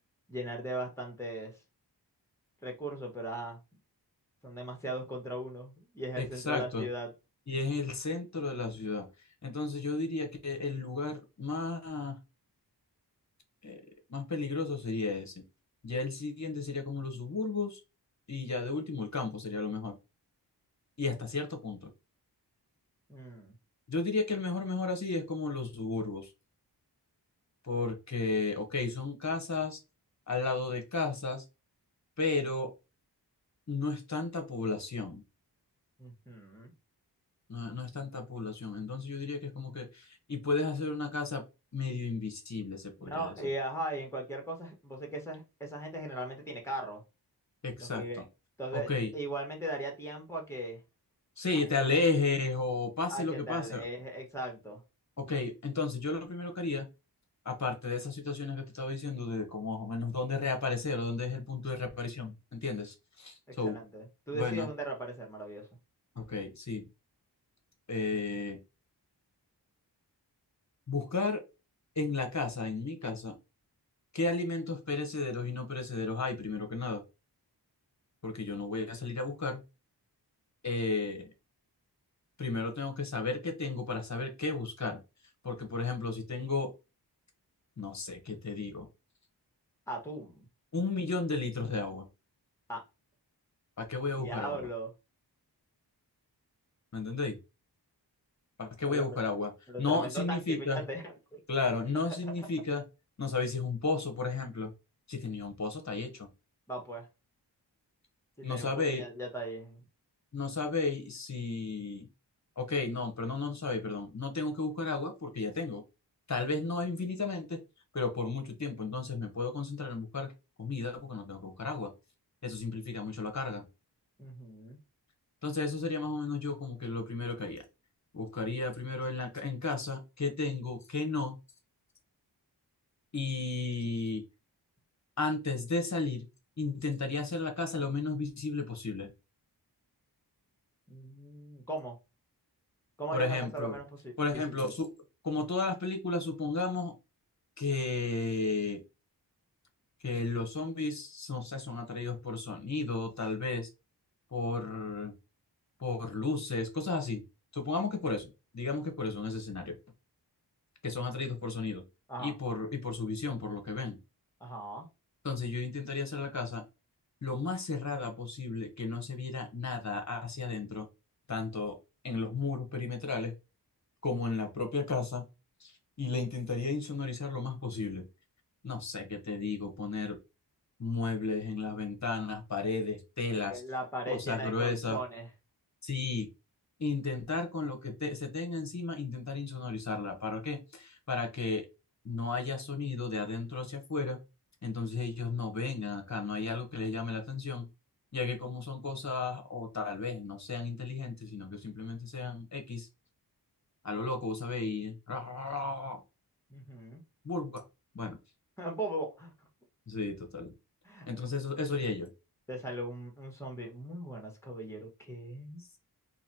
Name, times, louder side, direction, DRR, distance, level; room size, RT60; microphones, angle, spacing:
voice 1, 0.3-1.6 2.6-3.6 4.4-7.1 23.1-23.5 36.0-36.7 43.0-47.0 47.8-48.2 48.6-50.8 51.7-51.9 53.1-54.8 63.6-65.7 89.9-90.5 92.7-92.8 94.2-94.9 98.9-99.2 99.7-101.4 102.2-102.6 106.7-107.1 108.4-109.8 124.2-124.8 140.9-142.0 143.0-144.7 161.0-161.1 162.1-162.3 164.4-164.9 183.3-185.3 206.5-207.0 208.6-209.3 210.8-211.1 212.5-215.6, right 1 dB, 5° left, 2 dB, 1.3 m, -39 dB
voice 2, 6.2-6.8 7.5-9.1 9.4-12.2 13.6-13.8 14.1-15.3 15.8-17.8 18.3-20.0 21.0-21.9 23.9-26.3 27.6-29.8 30.3-31.4 32.2-32.7 33.7-35.2 37.5-41.4 41.7-43.3 47.6-48.0 48.7-49.1 51.4-53.8 55.2-56.9 57.4-63.8 64.3-64.7 66.2-66.8 67.9-68.6 70.9-71.4 72.0-73.3 74.1-77.0 78.2-79.6 80.6-81.3 82.4-85.0 85.4-86.7 87.8-88.9 90.7-92.1 93.8-94.6 96.9-97.4 98.6-99.5 99.8-100.8 101.5-102.8 103.2-104.7 105.1-106.3 108.4-109.0 110.3-112.1 112.6-115.8 116.3-117.6 117.9-120.3 120.6-121.9 122.4-123.7 125.4-127.6 128.1-131.3 133.1-134.2 135.2-136.2 136.6-139.1 143.1-143.8 144.2-144.9 145.2-146.9 147.6-148.8 150.0-153.7 154.3-155.1 155.8-157.2 157.5-159.8 160.8-161.8 162.2-164.0 165.2-166.6 167.2-170.9 171.3-171.8 172.0-173.3 174.0-175.2 175.6-175.7 176.0-178.0 178.6-180.2 180.8-183.6 184.1-185.0 185.8-186.3 186.8-191.7 192.0-194.2 194.6-197.7 198.1-202.9 203.8-206.0 207.2-207.6 207.9-208.2 209.9-210.5 211.1-212.1, left 3 dB, 40° left, 5 dB, 1.0 m, -33 dB
4.0 x 2.8 x 2.8 m, 0.28 s
wide cardioid pair, 90°, 41 cm